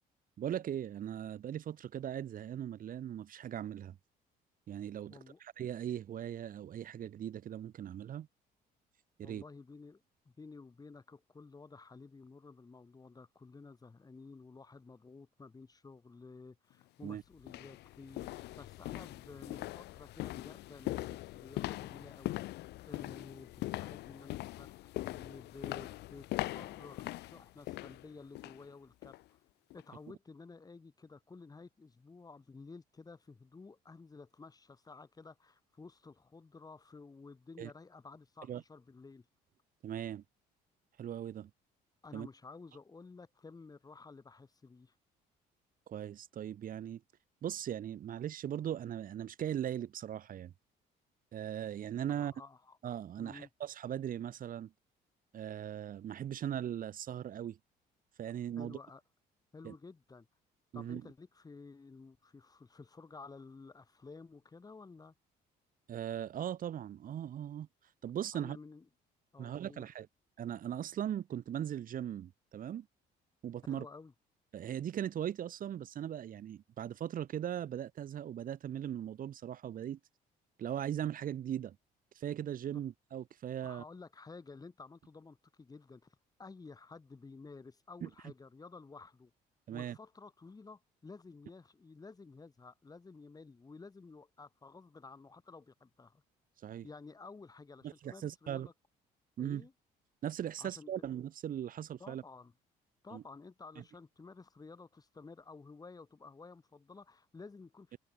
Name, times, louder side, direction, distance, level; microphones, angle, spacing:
voice 1, 0.4-4.0 4.7-8.3 9.2-9.4 17.0-17.2 37.6-37.7 38.5-38.6 39.8-40.2 41.0-41.5 42.1-42.3 45.9-47.0 47.4-50.5 51.3-52.3 52.8-54.7 55.3-57.6 58.2-58.8 59.6-59.7 60.7-61.0 65.9-67.7 68.0-68.6 69.4-70.1 70.4-72.9 73.4-73.8 74.5-80.0 80.6-81.7 82.1-83.8 88.0-88.1 89.7-90.0 96.6-96.9 97.8-98.7 99.4-99.6 100.2-102.2 103.1-103.2, right 10 dB, 55° right, 5.1 m, -39 dB
voice 2, 5.1-5.4 9.2-22.4 22.9-29.2 29.7-39.3 42.0-44.9 52.2-52.8 53.2-53.5 58.6-59.0 59.5-60.3 60.7-65.1 68.3-68.8 69.3-69.9 73.7-74.1 83.6-89.3 89.7-96.2 96.8-98.7 99.4-99.7 100.6-101.1 102.0-102.5 103.0-108.0, left 4 dB, 20° left, 6.4 m, -53 dB
sound 1, 16.7-16.8 17.4-28.7 29.0-29.3 29.7-29.8, left 17 dB, 80° left, 2.2 m, -41 dB
cardioid pair, 110°, 17 cm